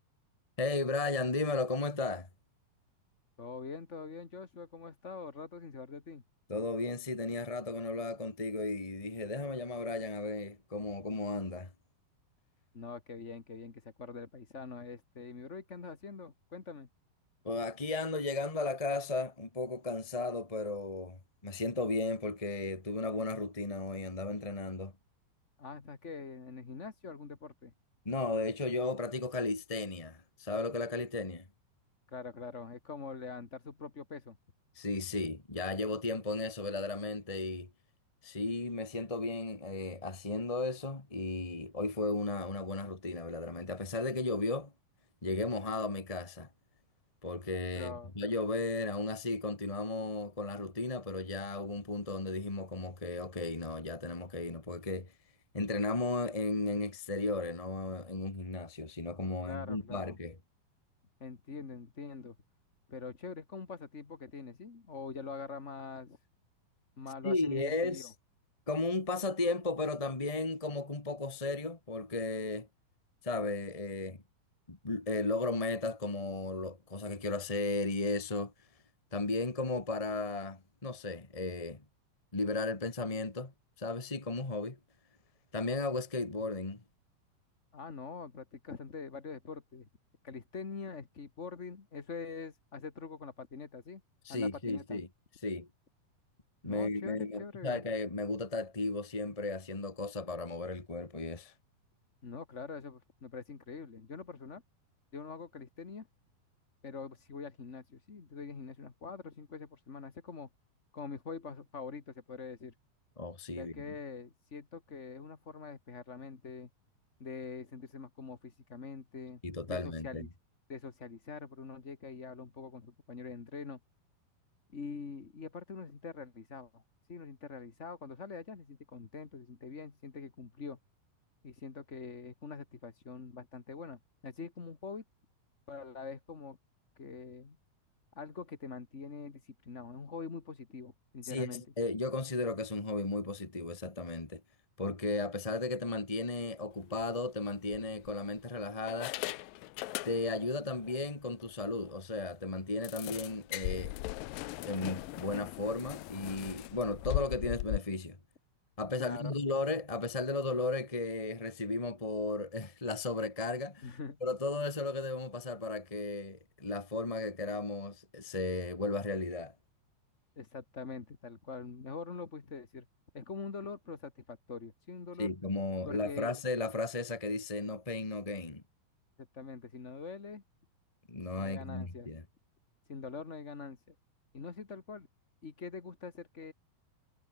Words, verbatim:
Hey Brian, dímelo, ¿cómo estás? Todo bien, todo bien, Joshua, ¿cómo has estado? Rato sin saber de ti. Todo bien, sí, tenía rato que no hablaba contigo y dije, déjame llamar a Brian a ver cómo, cómo anda. No, qué bien, qué bien que se acuerde del paisano este. Y mi bro, ¿y qué andas haciendo? Cuéntame. Pues aquí ando llegando a la casa, un poco cansado, pero me siento bien porque tuve una buena rutina hoy, andaba entrenando. Ah, ¿estás qué? ¿En el gimnasio o algún deporte? No, de hecho yo practico calistenia. ¿Sabes lo que es la calistenia? Claro, claro, es como levantar su propio peso. Sí, sí, ya llevo tiempo en eso verdaderamente y sí me siento bien eh, haciendo eso y hoy fue una, una buena rutina verdaderamente. A pesar de que llovió, llegué mojado a mi casa porque Pero, va a llover, aún así continuamos con la rutina, pero ya hubo un punto donde dijimos como que, ok, no, ya tenemos que irnos porque entrenamos en, en exteriores, no en un gimnasio, sino como en claro, un claro, parque. entiendo, entiendo. Pero chévere, es como un pasatiempo que tienes, ¿sí? O ya lo agarra más, más lo haces Sí, muy seguido. es como un pasatiempo, pero también como que un poco serio, porque, ¿sabes? Eh, eh, logro metas como lo- cosas que quiero hacer y eso. También como para, no sé, eh, liberar el pensamiento, ¿sabes? Sí, como un hobby. También hago skateboarding. Ah, no, practicas bastante varios deportes. Calistenia, skateboarding, eso es hacer truco con la patineta, ¿sí? Andar Sí, sí, patineta. sí, sí. Me, No, me, chévere, me, tú chévere. sabes que me gusta estar activo siempre haciendo cosas para mover el cuerpo y eso. No, claro, eso me parece increíble. Yo en lo personal, yo no hago calistenia, pero sí voy al gimnasio, sí. Yo voy al gimnasio unas cuatro o cinco veces por semana. Ese es como, como mi hobby pa- favorito, se podría decir. Oh, sí, Ya bien. que siento que es una forma de despejar la mente, de sentirse más cómodo físicamente, Y de totalmente. socializ- de socializar, porque uno llega y habla un poco con sus compañeros de entreno. Y, y aparte uno se siente realizado, sí, uno se siente realizado. Cuando sale de allá se siente contento, se siente bien, se siente que cumplió. Y siento que es una satisfacción bastante buena. Así es como un hobby, pero a la vez como que algo que te mantiene disciplinado. Es un hobby muy positivo, Sí, es, sinceramente. eh, yo considero que es un hobby muy positivo, exactamente, porque a pesar de que te mantiene ocupado, te mantiene con la mente relajada, te ayuda también con tu salud, o sea, te mantiene también eh, en buena forma y bueno, todo lo que tiene es beneficio. A pesar de los Claro. dolores, a pesar de los dolores que recibimos por eh, la sobrecarga, pero todo eso es lo que debemos pasar para que la forma que queramos se vuelva realidad. Exactamente, tal cual. Mejor no lo pudiste decir. Es como un dolor, pero satisfactorio. Sí, un dolor, Sí, como la porque frase, la frase esa que dice no pain, no gain. exactamente, si no duele, No no hay hay ganancias. ganancia. Sin dolor no hay ganancias. Y no así tal cual. ¿Y qué te gusta hacer que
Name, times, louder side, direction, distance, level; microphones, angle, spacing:
voice 1, 0.6-2.3 6.5-11.7 17.4-24.9 28.0-31.5 34.7-37.7 38.2-44.7 45.2-46.5 47.2-55.1 55.5-60.4 67.2-68.1 68.7-72.7 73.2-74.2 74.7-78.5 79.1-81.8 82.3-83.5 83.8-84.8 85.5-86.8 94.2-95.1 95.4-95.7 96.6-101.5 113.2-113.9 119.4-120.3 141.2-144.4 144.8-149.1 150.0-154.0 154.6-158.2 158.8-163.9 164.2-169.5 175.2-178.6 181.1-182.2, left 3 dB, 20° left, 0.8 m, -35 dB
voice 2, 3.4-6.2 12.7-16.9 25.6-27.7 32.1-34.4 47.8-48.1 59.4-60.2 61.2-62.3 62.9-66.2 67.0-68.1 87.7-89.9 90.2-94.0 94.3-95.0 96.6-97.8 102.2-104.6 105.1-106.1 106.8-110.5 110.9-112.7 113.5-116.7 117.2-119.4 119.7-120.3 120.7-123.8 124.7-126.8 127.1-130.8 131.4-135.0 135.7-136.6 137.0-137.6 138.1-141.6 159.0-159.4 163.8-164.2 170.4-172.8 173.1-175.3 175.8-176.3 179.2-180.4 181.4-182.1 182.9-183.9 184.3-185.1 185.4-186.5, left 5 dB, 55° left, 0.8 m, -44 dB
sound 1, 146.8-147.0 147.7-148.4 148.9-150.5 150.8-151.0 151.4-151.5 151.8-151.9 152.8-157.8, left 20 dB, 80° left, 2.0 m, -39 dB
omnidirectional pair, 4.5 m